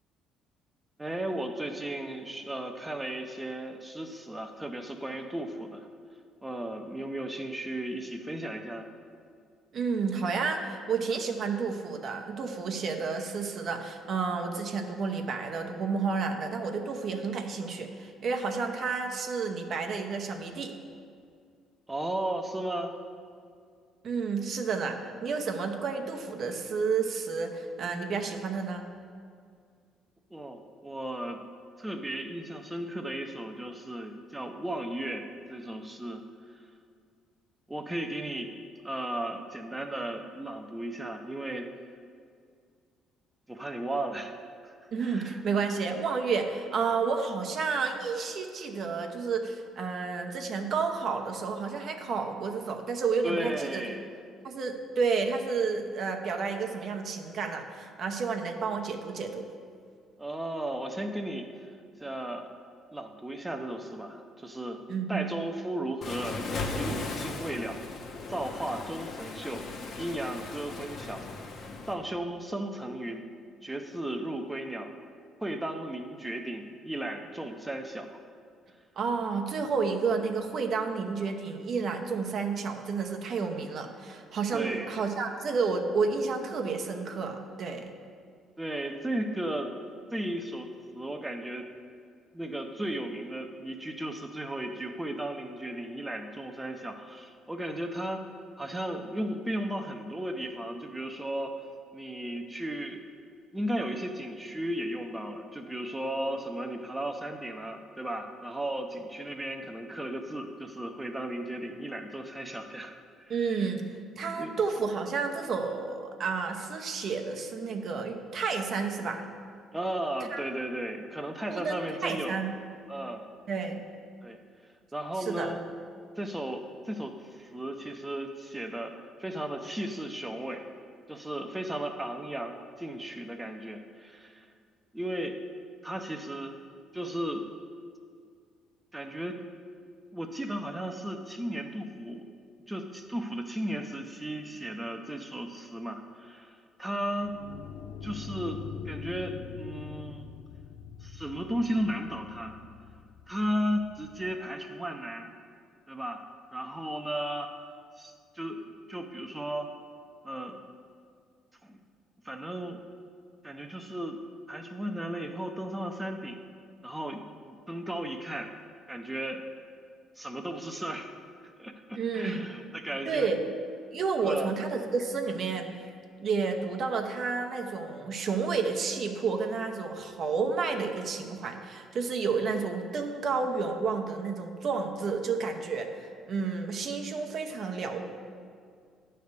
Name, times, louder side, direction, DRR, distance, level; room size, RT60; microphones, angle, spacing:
voice 1, 1.0-5.9 6.4-8.9 21.9-22.9 24.4-24.5 30.3-31.4 31.8-36.2 36.5-36.6 37.7-38.5 38.8-41.7 43.5-44.3 44.6-45.4 53.2-54.1 60.2-61.7 62.0-62.5 62.9-64.8 65.1-67.8 68.3-69.7 70.0-71.3 71.6-73.2 73.6-74.9 75.4-78.2 84.5-84.9 88.6-89.7 90.1-91.7 92.3-98.3 98.6-101.6 101.9-103.0 103.5-113.5 114.3-114.6 119.7-122.4 122.9-123.3 124.2-124.4 124.9-125.7 126.2-130.6 131.1-134.5 134.9-135.4 135.8-136.5 136.9-137.5 138.9-139.5 140.1-142.3 142.7-147.3 148.0-150.3 151.0-152.6 153.3-155.3 155.9-156.2 156.5-157.5 158.0-159.7 160.2-160.6 161.6-161.8 162.2-162.8 163.4-164.2 164.5-166.4 166.8-168.5 168.9-169.5 170.2-171.1 171.4-173.3 174.2-174.5, right 1 dB, 10° right, 4 dB, 0.6 m, -35 dB
voice 2, 9.7-20.7 24.0-28.9 44.9-53.9 54.4-59.5 64.9-65.3 79.0-87.9 113.3-113.8 114.2-119.3 120.3-120.4 121.5-121.7 122.0-122.5 123.5-123.8 125.2-125.5 171.9-172.4 173.1-173.4 173.9-175.7 176.2-188.1, right 5 dB, 60° right, 4 dB, 0.8 m, -31 dB
Waves surf, 66.0-71.9, left 3 dB, 60° left, 0.9 m, -37 dB
sound 1, 147.1-154.3, left 7 dB, 80° left, 0.3 m, -44 dB
9.3 x 3.4 x 6.6 m, 2.1 s
supercardioid pair, 75°, 0 cm